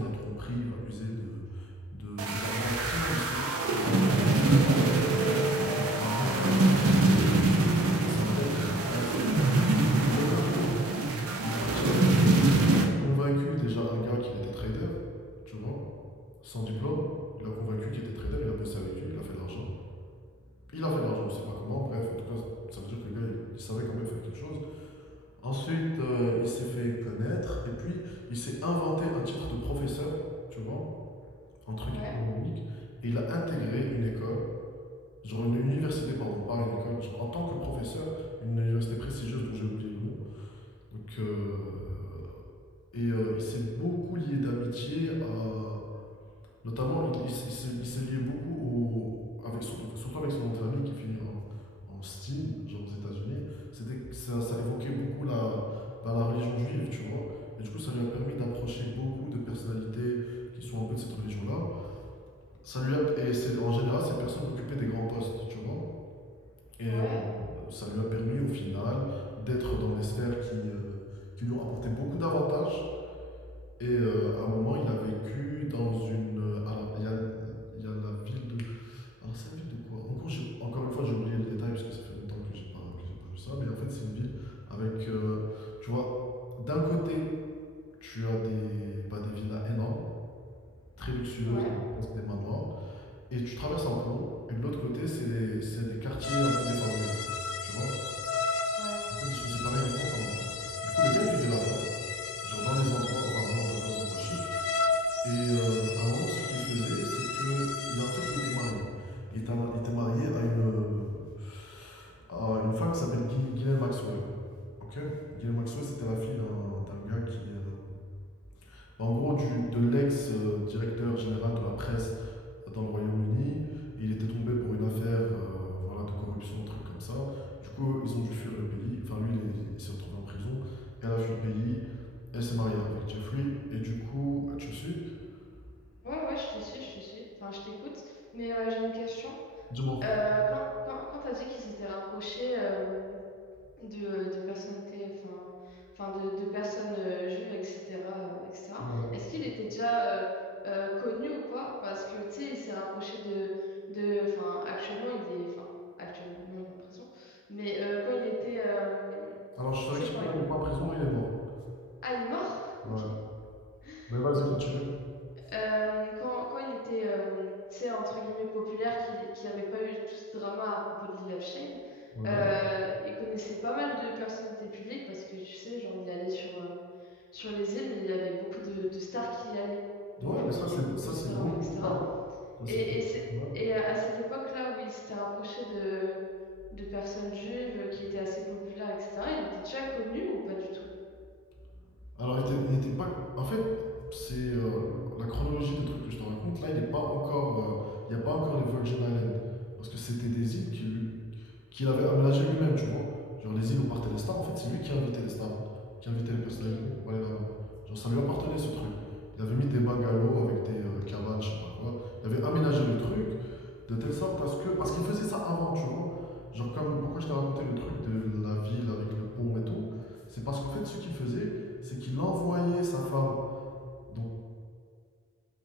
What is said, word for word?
Entrepris, abusé de, de, de convaincu déjà un gars qui était trader, tu vois, sans diplôme, il a convaincu qu'il était trader, il a bossé avec lui, il a fait de l'argent. Il a fait de l'argent, je sais pas comment, bref, en tout cas, ça veut dire que le gars, il, il savait quand même faire quelque chose. Ensuite, euh, il s'est fait connaître, et puis il s'est inventé un titre de professeur, tu vois, un truc économique, et il a intégré une école, genre une université, pardon, pas une école, genre, en tant que professeur, une université prestigieuse dont j'ai oublié le nom. Donc, euh, et euh, il s'est beaucoup lié d'amitié à. Notamment, il, il, il, il s'est lié beaucoup au, avec, surtout, surtout avec son autre ami qui finit en, en STEAM, genre aux États-Unis. Ça, ça évoquait beaucoup la, bah, la religion juive, tu vois. Et du coup, ça lui a permis d'approcher beaucoup de personnalités qui sont un peu de cette religion-là. Ça lui a, et c'est, en général, ces personnes occupaient des grands postes, tu vois. Et euh, ça lui a permis, au final, d'être dans des sphères qui, euh, qui lui ont apporté beaucoup d'avantages. Et euh, à un moment, il a vécu dans une. Alors, il y a, il y a la ville de. Alors, c'est la ville de quoi? Encore, encore une fois, j'ai oublié le détail parce que ça fait longtemps que j'ai pas, que j'ai pas vu ça. Mais en fait, c'est une ville avec. Euh, tu vois, d'un côté, tu as des, bah, des villas énormes, très luxueuses, ouais. Des manoirs. Et tu traverses un pont, et de l'autre côté, c'est des, c'est des quartiers un peu défavorisés. Tu vois? Ouais. En fait, ils sont séparés du pont. Du coup, le gars, il vivait là-bas, genre dans les endroits. Et euh, à un moment, ce qu'il faisait, c'est qu'il en fait, il était marié. Il était, il était marié à une, à une femme qui s'appelle Ghislaine Maxwell. Ok? Ghislaine Maxwell, c'était la fille d'un, d'un gars qui, euh, en gros, du, de l'ex-directeur général de la presse dans le Royaume-Uni. Il était tombé pour une affaire euh, voilà, de corruption, un truc comme ça. Du coup, ils ont dû fuir le pays. Enfin, lui, il, il s'est retrouvé en prison. Elle a fui le pays. Elle s'est mariée avec Jeffrey, et du coup, tu me suis? Ouais, ouais, je te suis, je te suis. Enfin, je t'écoute. Mais euh, j'ai une question. Dis-moi. Euh, quand quand, quand tu as dit qu'ils s'étaient rapprochés euh, de, de personnalités, enfin, de, de personnes euh, juives, et cetera, et cetera, ouais. Est-ce qu'il était déjà euh, euh, connu ou quoi? Parce que, tu sais, il s'est rapproché de. de enfin, actuellement, il est. Enfin, actuellement, non, il est en prison. Mais euh, quand il était. Euh, Alors, je savais qu'il n'était pas en prison, il est mort. Ah, il est mort? Ouais. Mais vas-y, continue. Euh, quand, quand il était, euh, tu sais, entre guillemets, populaire, qui n'avait pas eu tout ce drama à propos de Lil Shane, ouais. euh, il connaissait pas mal de personnalités publiques parce que, tu sais, genre, il allait sur, euh, sur les îles, mais il y avait beaucoup de, de stars qui y allaient. Ouais, mais ça, c'est ça, c'est bon. et cetera. Et, et, c'est, ouais. et à cette époque-là, où il s'était rapproché de, de personnes juives qui étaient assez populaires, et cetera, il était déjà connu ou pas du tout? Alors, il n'était pas. En fait, c'est euh, la chronologie des trucs que je te raconte. Là, il n'est pas encore. Il euh, n'y a pas encore les Virgin Islands. Parce que c'était des îles qu'il, qu'il avait aménagées lui-même, tu vois. Genre, les îles où partaient les stars, en fait, c'est lui qui invitait les stars, qui invitait les personnalités pour aller là-bas. Genre, ça lui appartenait ce truc. Il avait mis des bungalows avec des euh, cabanes, je sais pas quoi. Il avait aménagé le truc de telle sorte parce, que, parce qu'il faisait ça avant, tu vois. Genre, comme pourquoi je t'ai raconté le truc de la ville avec le pont et tout. C'est parce qu'en fait, ce qu'il faisait, c'est qu'il envoyait sa femme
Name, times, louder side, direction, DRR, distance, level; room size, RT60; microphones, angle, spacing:
voice 1, 0.0-15.0 15.5-16.0 16.4-19.8 20.7-25.1 25.4-30.2 30.5-30.9 31.7-34.5 35.2-40.6 40.9-42.4 42.9-46.0 46.6-51.4 51.9-62.0 62.6-65.9 66.8-72.9 73.8-86.2 86.6-87.4 88.0-90.1 91.0-97.4 97.6-98.0 99.2-101.9 102.4-114.3 114.8-117.9 118.6-122.4 122.7-132.1 132.3-135.2 139.7-140.0 148.8-149.1 159.6-161.4 162.8-163.1 164.1-165.0 172.1-172.5 180.2-182.0 182.6-183.0 183.3-183.6 192.1-193.7 194.1-199.5 199.8-201.1 201.4-205.6 206.0-207.5 207.9-209.1 209.4-223.7 224.1-224.3, left 1 dB, 85° left, -1 dB, 1.0 m, -32 dB
sound 1, 2.2-12.8, right 2 dB, 80° right, 0.7 m, -25 dB
voice 2, 31.8-32.1 66.8-67.3 91.4-91.7 98.8-99.0 136.0-139.4 140.0-143.2 143.8-150.2 150.6-155.6 156.0-159.3 159.9-160.4 162.0-162.9 163.8-164.2 165.5-176.7 177.3-179.8 180.2-181.9 182.7-183.2 183.5-186.2 186.7-190.9 206.5-206.8, equal, 45° left, -3 dB, 0.9 m, -35 dB
sound 2, 96.2-108.7, left 4 dB, 65° left, 0.4 m, -33 dB
7.3 x 6.0 x 2.8 m, 2.2 s
head